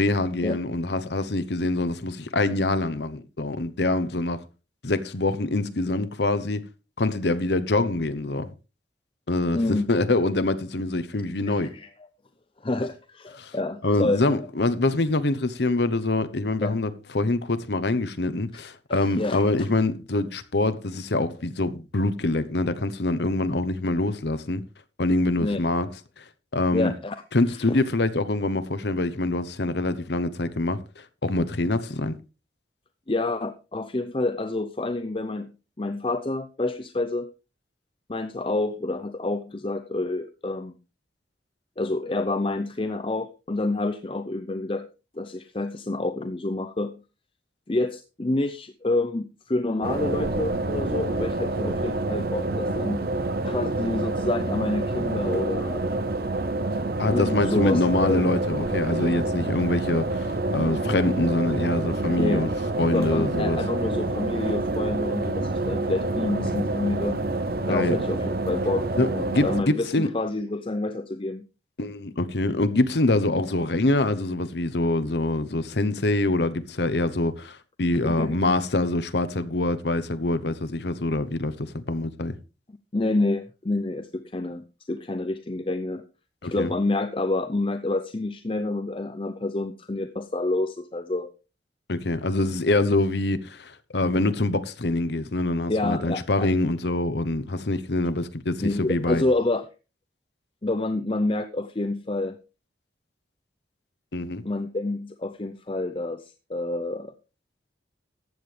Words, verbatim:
Reha gehen und hast, hast nicht gesehen, sondern das muss ich ein Jahr lang machen. So. Und der so nach sechs Wochen insgesamt quasi, konnte der wieder joggen gehen. So. Mhm. Und der meinte zu mir so, ich fühle mich wie neu. Ja, Aber sag, was, was mich noch interessieren würde, so, ich meine, wir ja. haben da vorhin kurz mal reingeschnitten, ähm, ja. aber ich meine, so Sport, das ist ja auch wie so Blutgeleckt, ne? Da kannst du dann irgendwann auch nicht mehr loslassen, vor allem wenn du nee. es magst. Ähm, ja, ja. Könntest du dir vielleicht auch irgendwann mal vorstellen, weil ich meine, du hast es ja eine relativ lange Zeit gemacht, auch mal Trainer zu sein? Ja, auf jeden Fall. Also vor allen Dingen, wenn mein, mein Vater beispielsweise meinte auch oder hat auch gesagt, äh, ähm, also er war mein Trainer auch und dann habe ich mir auch irgendwann gedacht, dass ich vielleicht das dann auch irgendwie so mache. Jetzt nicht ähm, für normale Leute oder so, aber ich hätte auf jeden Fall Bock, das dann quasi sozusagen an meine Kinder oder... Ah, das meinst du mit normale Leute, okay, also jetzt nicht irgendwelche äh, Fremden, sondern eher so Familie und Freunde. Oder ja, einfach nur so Familie, Freunde und dass ich dann vielleicht viel ein bisschen trainiere. Darauf hätte ich auf jeden Fall Bock, ja, gibt, mein gibt's Wissen in... quasi sozusagen weiterzugeben. Okay, und gibt es denn da so auch so Ränge, also sowas wie so, so, so Sensei oder gibt es ja eher so wie äh, Master, so schwarzer Gurt, weißer Gurt, weiß was ich was, oder wie läuft das halt beim Muay Thai? Nee, nee, nee, nee, es gibt keine, es gibt keine richtigen Ränge. Ich okay. glaube, man merkt aber, man merkt aber ziemlich schnell, wenn man mit einer anderen Person trainiert, was da los ist, also. Okay, also es ist eher so wie, äh, wenn du zum Boxtraining gehst, ne, dann hast ja, du halt ein ja, Sparring ja. und so und hast du nicht gesehen, aber es gibt jetzt nicht so wie bei... Also, aber... Aber man, man merkt auf jeden Fall, mhm. man denkt auf jeden Fall, dass, äh,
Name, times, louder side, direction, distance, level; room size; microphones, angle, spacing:
voice 1, 0.0-4.4 4.8-6.7 7.0-8.5 9.3-11.7 13.4-13.5 13.8-24.6 25.0-25.9 26.2-26.3 26.5-26.9 27.3-32.2 57.0-62.5 62.8-63.6 67.7-68.0 69.0-69.1 69.3-70.1 71.8-82.4 86.4-86.7 91.9-99.2 104.1-104.4, left 2 dB, 65° left, 0.9 m, -25 dB
voice 2, 9.5-9.9 11.5-11.9 12.6-14.2 16.6-16.8 18.9-19.5 25.4-25.6 26.7-27.1 27.7-27.8 33.1-35.5 35.8-37.3 38.1-40.7 41.8-44.9 45.2-47.0 47.7-53.1 53.4-55.8 57.1-58.2 62.2-62.5 62.9-67.2 67.7-71.4 77.9-78.4 82.9-86.0 86.4-91.3 95.7-96.5 98.6-99.7 100.6-102.4 104.4-107.1, left 2 dB, 30° left, 0.6 m, -28 dB
sound 1, 49.8-69.6, right 2 dB, 55° right, 0.8 m, -27 dB
14.5 x 9.1 x 3.4 m
head